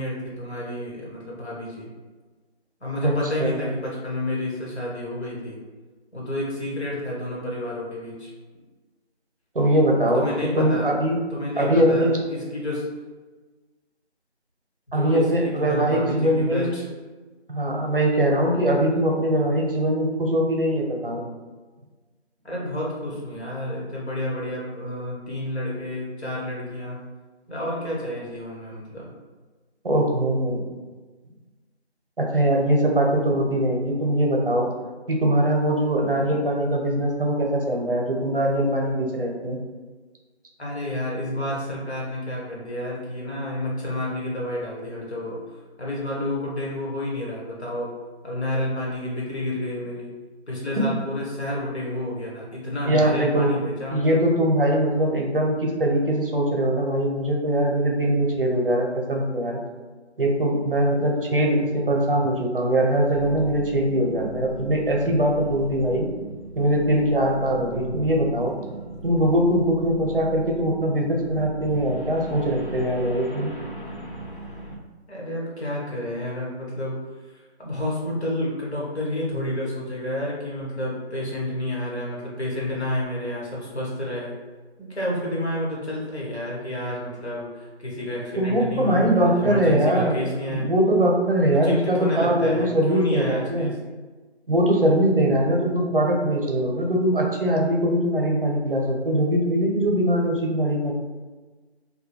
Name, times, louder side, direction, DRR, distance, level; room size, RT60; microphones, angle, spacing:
voice 1, 0.0-1.9 2.8-5.6 6.1-8.3 10.0-10.9 11.3-12.9 14.9-16.9 22.4-27.0 27.5-29.1 40.6-45.4 45.8-47.9 48.2-50.1 50.5-54.2 75.1-77.0 77.3-84.3 84.8-90.7 91.5-93.8, left 1 dB, 75° left, -5 dB, 1.1 m, -30 dB
voice 2, 9.5-10.2 10.6-11.2 11.6-12.2 14.9-16.7 17.5-21.2 29.8-30.7 32.2-34.7 35.1-39.6 50.8-50.9 52.9-53.6 53.9-59.6 60.2-66.1 66.6-68.5 69.0-73.5 88.4-90.2 90.5-93.7 94.5-100.9, right 1 dB, 55° right, 0 dB, 0.6 m, -22 dB
sound 1, 63.1-74.8, right 1 dB, 50° left, 0.5 m, -38 dB
2.2 x 2.1 x 3.2 m, 1.3 s
figure-of-eight pair, 165°, 34 cm